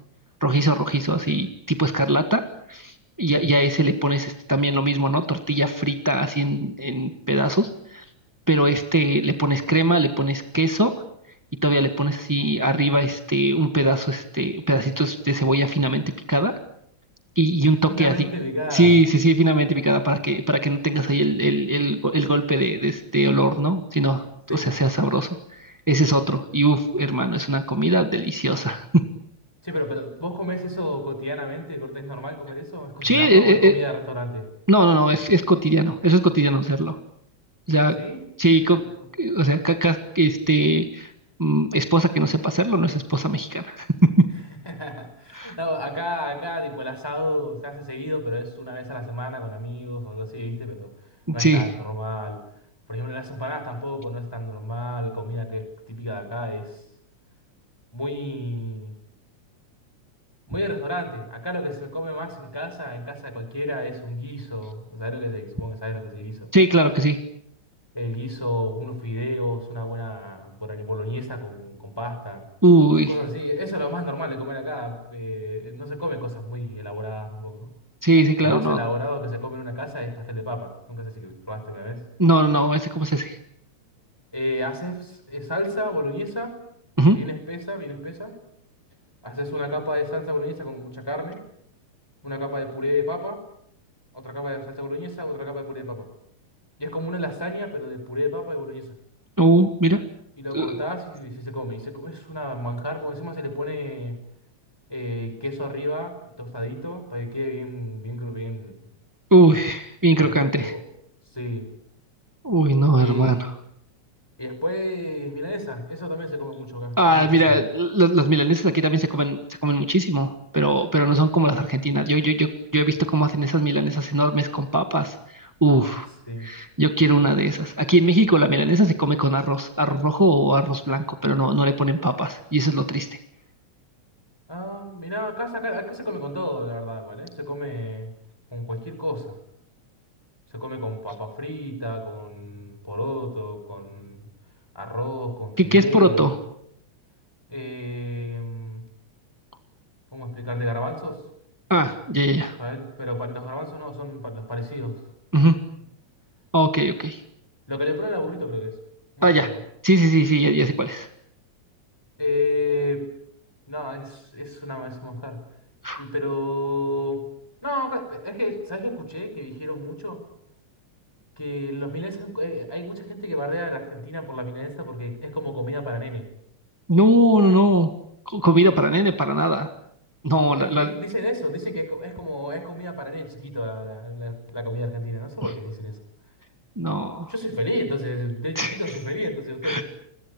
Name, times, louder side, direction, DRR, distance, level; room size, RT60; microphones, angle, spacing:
voice 1, 0.4-2.4 2.7-8.1 8.5-10.9 11.6-16.6 17.3-18.3 18.7-29.0 33.0-33.7 34.7-37.0 37.7-37.9 38.4-38.8 39.1-41.1 41.4-44.3 45.3-45.6 51.3-51.7 66.5-67.2 72.6-73.1 78.0-78.8 82.2-83.4 87.0-87.2 99.4-100.0 100.5-100.9 109.3-110.7 112.4-113.5 117.0-126.1 126.4-133.1 145.6-146.3 151.7-152.6 155.3-155.6 156.5-157.2 159.2-159.5 159.8-161.1 165.8-166.0 176.9-177.9 178.2-179.7 180.2-180.9 186.8-187.3 188.5-188.8 189.6-189.9, right 1 dB, 20° right, 7 dB, 0.4 m, -20 dB
voice 2, 17.9-19.0 24.5-24.7 29.6-34.5 38.0-38.2 38.6-38.9 44.7-50.9 51.3-52.4 52.9-56.8 57.9-58.9 60.5-66.5 67.9-72.5 73.1-77.7 78.4-82.1 84.3-86.5 87.1-88.3 89.2-91.4 92.2-93.4 94.1-96.1 96.8-99.0 100.4-104.2 104.9-108.8 110.2-110.8 111.3-111.7 113.0-113.4 114.4-117.6 126.3-126.5 134.5-138.1 138.5-139.4 140.5-144.3 144.7-146.3 147.5-148.8 150.1-151.2 152.6-155.0 157.7-158.8 159.2-159.6 162.2-163.1 163.7-165.4 166.0-167.3 167.6-170.2 171.4-176.3 180.6-186.0 187.3-189.9, left 1 dB, 5° left, 7 dB, 5.4 m, -30 dB
28.5 x 21.5 x 8.6 m, 0.72 s
omnidirectional pair, 3.4 m